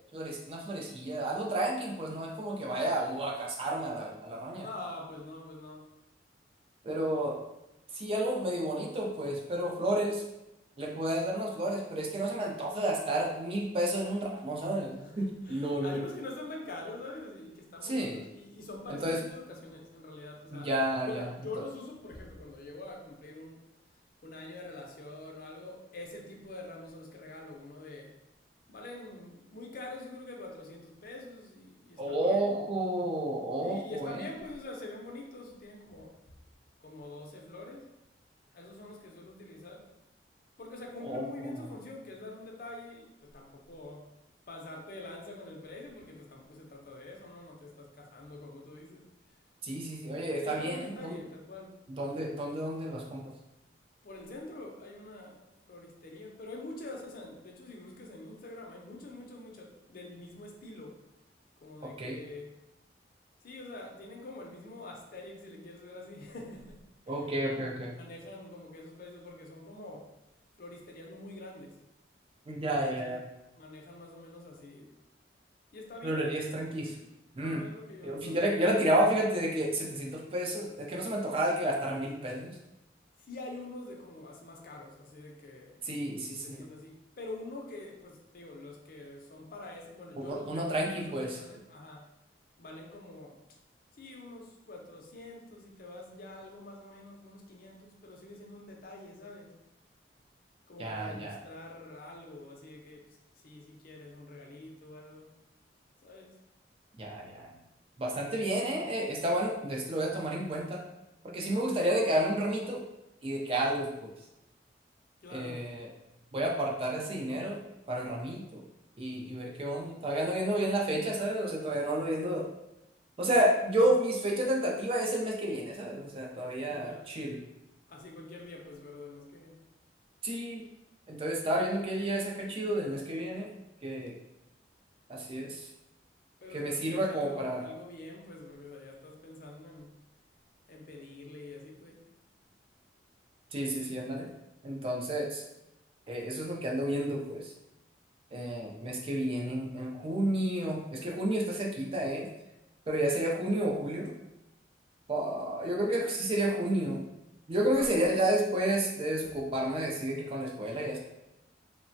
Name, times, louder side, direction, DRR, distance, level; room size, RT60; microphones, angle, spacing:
voice 1, 0.1-4.7 6.8-7.4 7.9-10.2 10.8-16.0 17.8-18.2 18.9-19.2 20.5-21.2 32.0-34.2 41.0-41.7 49.6-51.2 52.0-53.3 62.0-62.2 67.1-67.9 72.5-73.2 76.0-76.9 77.4-77.6 78.0-82.6 85.8-86.6 90.2-91.4 100.8-101.4 107.0-107.5 108.0-110.8 111.2-112.8 113.2-114.1 115.3-115.9 116.3-118.6 119.0-122.5 123.2-127.4 130.2-130.6 131.1-133.5 133.8-134.1 135.1-135.7 136.5-137.6 143.5-144.3 144.6-145.4 146.1-147.5 148.3-152.3 152.9-154.1 155.1-157.0 157.5-161.0, right 1 dB, 30° right, -1 dB, 0.4 m, -31 dB
voice 2, 4.6-5.9 15.0-20.7 21.0-23.6 24.2-28.1 28.7-32.6 33.6-36.2 36.8-37.8 38.5-39.8 40.6-44.1 44.5-49.1 50.4-51.8 54.0-61.0 61.6-62.5 63.4-67.3 67.6-70.1 70.6-71.8 72.6-73.1 73.5-74.9 75.7-79.0 83.2-85.8 86.4-92.1 92.6-93.4 94.0-99.6 100.7-103.2 103.4-105.3 106.0-106.4 115.2-115.7 126.7-127.0 127.9-129.6 136.4-140.0 140.7-142.0 157.6-158.1, left 2 dB, 55° left, 0 dB, 0.5 m, -45 dB
3.1 x 2.1 x 2.6 m, 0.90 s
head